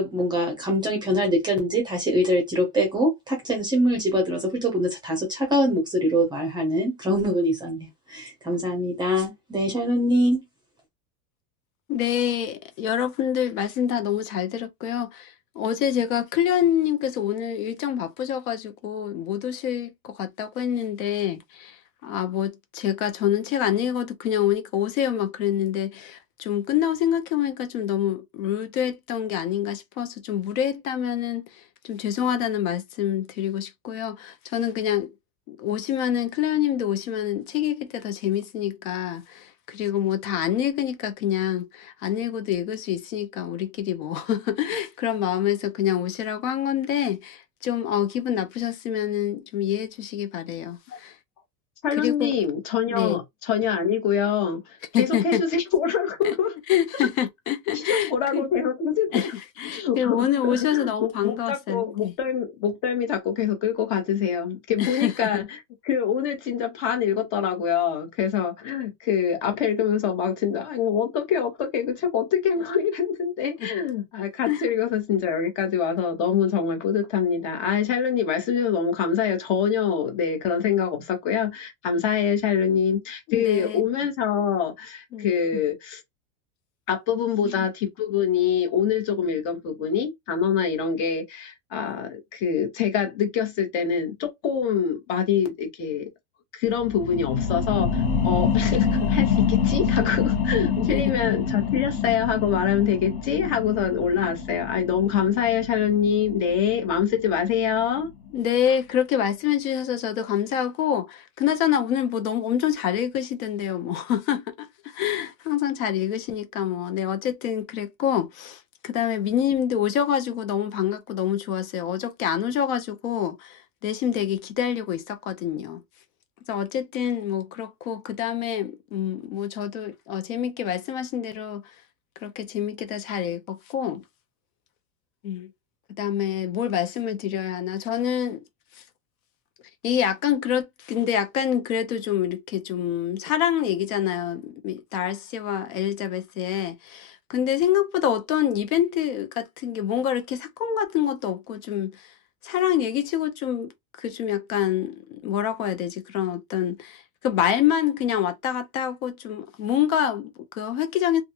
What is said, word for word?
뭔가 감정의 변화를 느꼈는지 다시 의자를 뒤로 빼고 탁자에서 신문을 집어들어서 훑어보면서 다소 차가운 목소리로 말하는 그런 부분이 있었네요. 감사합니다. 네, 샬롯님. 네, 여러분들 말씀 다 너무 잘 들었고요. 어제 제가 클리어님께서 오늘 일정 바쁘셔가지고 못 오실 것 같다고 했는데, 아, 뭐, 제가 저는 책 안 읽어도 그냥 오니까 오세요 막 그랬는데, 좀 끝나고 생각해보니까 좀 너무 루드했던 게 아닌가 싶어서 좀 무례했다면은 좀 죄송하다는 말씀 드리고 싶고요. 저는 그냥 오시면은, 클레어님도 오시면은 책 읽을 때 더 재밌으니까, 그리고 뭐 다 안 읽으니까 그냥 안 읽어도 읽을 수 있으니까 우리끼리 뭐 그런 마음에서 그냥 오시라고 한 건데 좀 어, 기분 나쁘셨으면은 좀 이해해 주시기 바래요. 그리고 샬롯님 전혀 네. 전혀 아니고요. 계속 해주세요. 보라고 보라고 계속 해주세요. 그리고 오늘 오셔서 너무 목, 반가웠어요. 목, 네. 목덜, 목덜미 잡고 계속 끌고 가주세요. 보니까 그 오늘 진짜 반 읽었더라고요. 그래서 그 앞에 읽으면서 막 진짜 아니 뭐 어떻게 어떻게 이거 참 어떻게 막 이랬는데 아, 같이 읽어서 진짜 여기까지 와서 너무 정말 뿌듯합니다. 아 샬롯님 말씀 주셔서 너무 감사해요. 전혀 네 그런 생각 없었고요. 감사해요, 샬롯님. 그 네. 오면서 그 앞부분보다 뒷부분이 오늘 조금 읽은 부분이 단어나 이런 게 아, 그 제가 느꼈을 때는 조금 많이 이렇게 그런 부분이 없어서 어, 할 수 있겠지? 하고 틀리면 저 틀렸어요 하고 말하면 되겠지? 하고선 올라왔어요. 아니, 너무 감사해요, 샬롯님. 네, 마음 쓰지 마세요. 네, 그렇게 말씀해 주셔서 저도 감사하고 그나저나 오늘 뭐 너무 엄청 잘 읽으시던데요, 뭐. 항상 잘 읽으시니까 뭐. 네, 어쨌든 그랬고 그 다음에 미니님도 오셔가지고 너무 반갑고 너무 좋았어요. 어저께 안 오셔가지고 내심 되게 기다리고 있었거든요. 그래서 어쨌든 뭐 그렇고 그 다음에 음, 뭐 저도 어, 재밌게 말씀하신 대로 그렇게 재밌게 다 잘 읽었고 음. 그 다음에 뭘 말씀을 드려야 하나? 저는 이게 약간 그렇 근데 약간 그래도 좀 이렇게 좀 사랑 얘기잖아요. 달시와 엘리자베스의. 근데 생각보다 어떤 이벤트 같은 게 뭔가 이렇게 사건 같은 것도 없고 좀 사랑 얘기치고 좀 그 좀 약간 뭐라고 해야 되지? 그런 어떤 그 말만 그냥 왔다 갔다 하고 좀 뭔가 그 획기적인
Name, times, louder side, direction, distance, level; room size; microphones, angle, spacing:
voice 1, 0.0-10.4, equal, 10° right, 0.5 m, -23 dB
voice 2, 11.9-35.1 35.5-51.2 51.9-52.3 52.9-53.2 54.9-55.4 56.2-56.3 56.7-58.5 59.1-62.1 64.8-65.4 73.6-73.7 74.5-74.6 83.3-83.9 85.1-85.6 87.4-87.7 100.8-101.0 108.3-125.8 126.5-131.8 132.2-134.0 135.2-135.5 136.0-138.4 138.7-138.8 139.8-152.1 152.4-153.7 154.0-161.2, left 10 dB, 65° left, 0.7 m, -26 dB
voice 3, 51.8-56.5 57.7-59.2 59.7-86.0 86.9-96.1 96.5-108.1, left 8 dB, 45° left, 1.1 m, -25 dB
sound 1, 96.7-107.8 108.3-108.4, left 6 dB, 30° left, 0.7 m, -26 dB
2.5 x 2.3 x 2.8 m
supercardioid pair, 160°, 45 cm